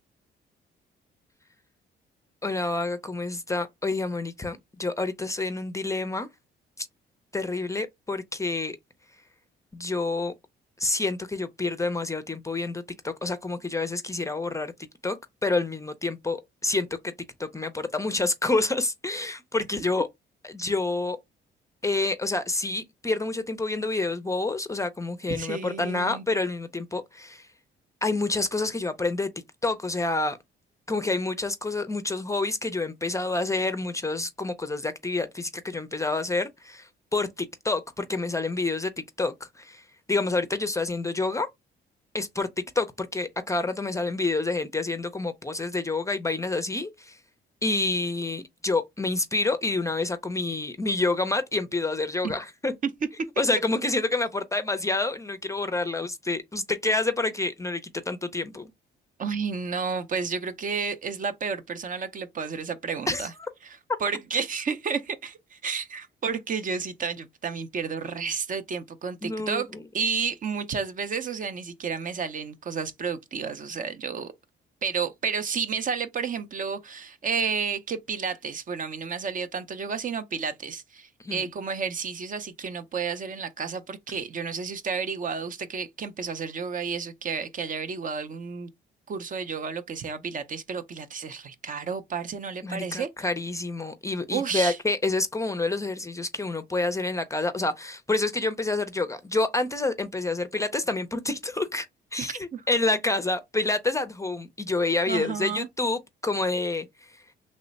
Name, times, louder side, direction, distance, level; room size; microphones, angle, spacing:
voice 1, 2.4-6.3 6.8-6.9 7.3-8.8 9.7-10.3 10.8-14.7 15.0-17.1 17.4-20.1 20.4-21.2 21.8-27.4 28.0-29.3 29.6-30.4 30.9-39.8 40.1-41.5 42.1-42.5 42.8-47.2 47.6-52.7 53.4-58.7 63.1-63.3 69.2-69.8 81.2-81.5 92.6-101.9 102.1-106.9, left 2 dB, 15° left, 0.5 m, -28 dB
voice 2, 25.3-26.2 52.2-52.3 59.2-63.3 63.6-69.7 69.9-74.3 74.8-88.7 89.1-93.1 94.3-94.8 102.2-102.6 105.1-105.7, right 5 dB, 40° right, 0.5 m, -31 dB
3.1 x 2.0 x 4.0 m
cardioid pair, 90°, 20 cm